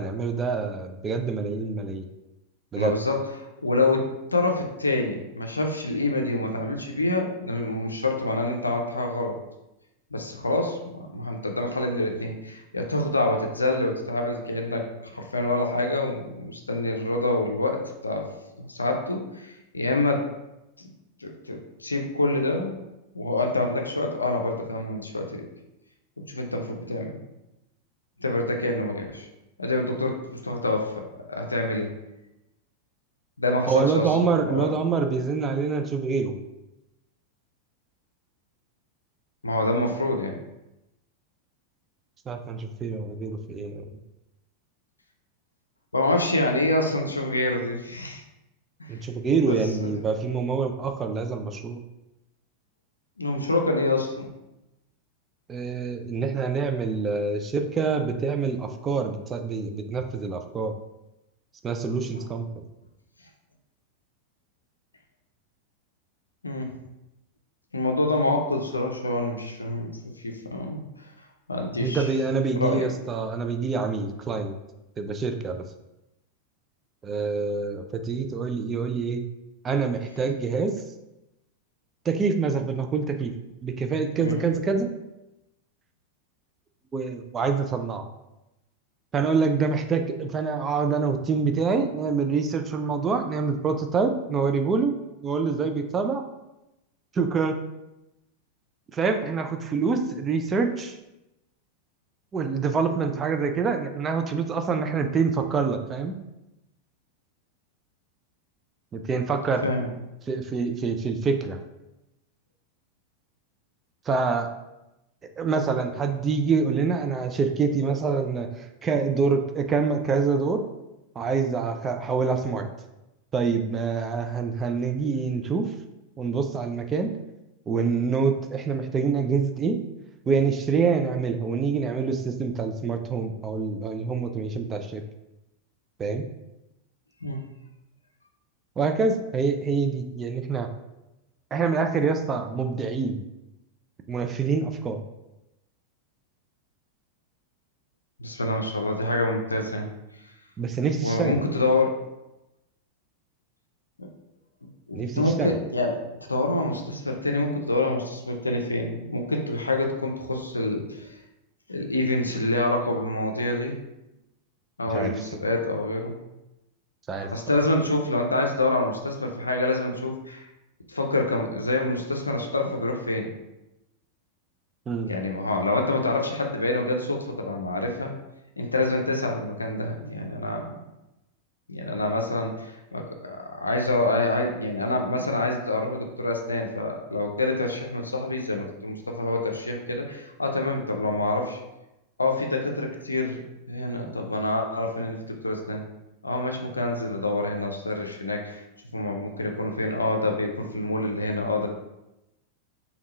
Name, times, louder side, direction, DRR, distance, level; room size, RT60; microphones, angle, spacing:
voice 1, 0.0-2.1 2.7-3.0 33.7-36.4 42.3-43.8 48.9-51.8 55.5-60.7 61.6-62.5 71.8-74.6 75.0-75.7 77.0-79.2 79.6-80.8 82.0-83.3 83.6-84.9 86.9-88.0 89.1-94.9 95.2-96.2 97.1-97.6 98.9-101.0 102.3-106.1 108.9-109.6 110.3-111.6 114.1-114.5 115.4-120.6 121.2-122.7 123.3-125.7 126.2-127.1 127.7-129.8 130.3-135.0 136.0-136.3 138.8-140.7 141.5-143.2 144.1-145.0 150.6-151.4 154.9-155.5 164.9-165.1 167.1-167.3 174.9-175.1, right 5 dB, 20° right, 5 dB, 0.4 m, -26 dB
voice 2, 2.8-3.2 3.6-9.4 10.1-20.3 20.8-20.9 21.2-22.8 23.1-25.4 26.3-27.2 28.2-29.3 29.6-31.9 33.4-34.7 39.4-40.4 45.9-48.2 48.8-49.0 49.5-49.9 53.2-54.3 66.4-66.8 67.7-69.9 70.2-70.8 71.5-72.0 72.6-72.9 84.2-84.4 109.6-109.9 137.2-137.4 148.2-149.9 151.0-152.0 154.0-154.1 154.9-161.2 161.7-163.8 164.8-166.1 167.3-170.5 170.9-173.3 175.0-178.1 178.6-180.9 181.7-191.6 192.2-193.4 193.7-195.8 196.2-198.6 198.9-201.7, left 2 dB, 80° left, 3 dB, 0.5 m, -26 dB
3.5 x 2.3 x 4.1 m, 0.94 s
figure-of-eight pair, 90°, 0 cm